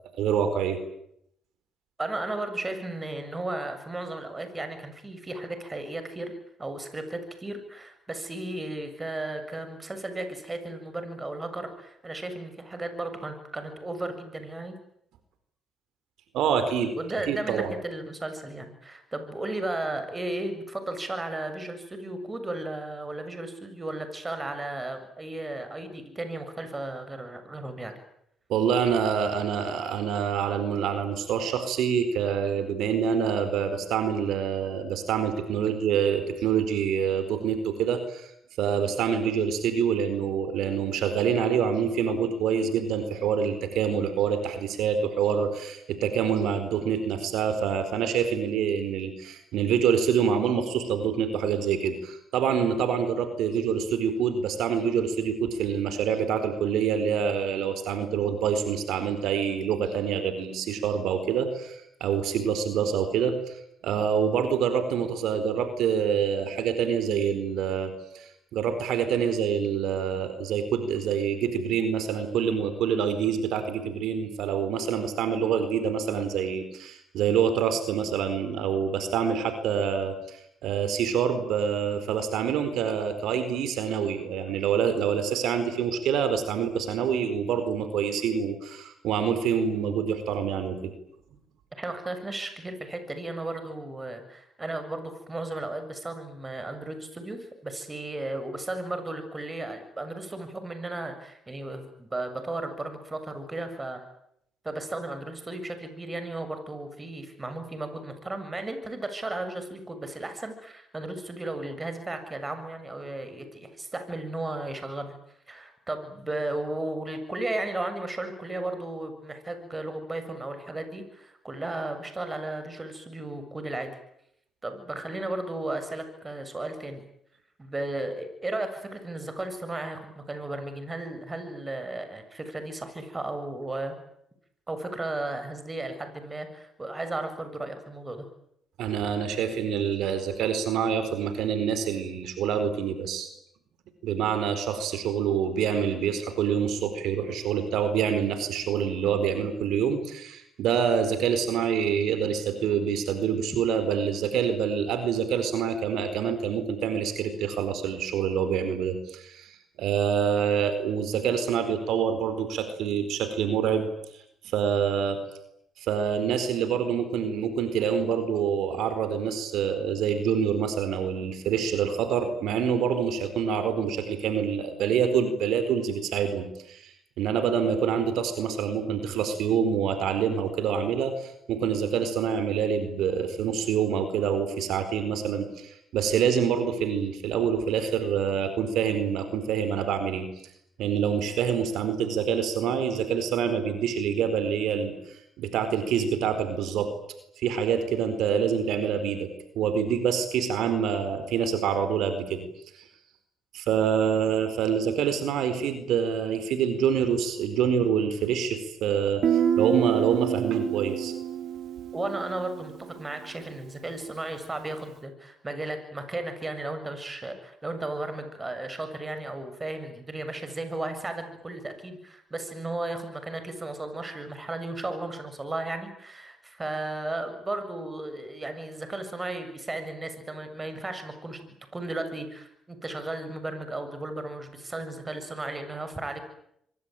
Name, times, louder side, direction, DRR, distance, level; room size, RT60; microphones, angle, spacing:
voice 1, 0.1-0.8 16.3-16.9 17.3-17.7 28.5-38.3 38.6-63.6 63.8-90.9 138.8-143.3 144.0-163.9 164.5-165.2 165.8-190.3 190.8-196.9 197.4-202.4 202.8-202.9 203.5-211.1, right 7 dB, 85° right, 10 dB, 4.4 m, -26 dB
voice 2, 2.0-14.7 16.9-27.9 91.8-104.0 104.6-115.2 115.5-123.9 124.6-127.0 127.6-134.0 134.7-138.3 211.9-236.2, right 2 dB, 20° right, 8 dB, 7.2 m, -35 dB
Guitar, 209.2-212.9, right 9 dB, 65° right, 1.1 m, -27 dB
25.0 x 25.0 x 9.2 m, 0.75 s
cardioid pair, 90°, 0 cm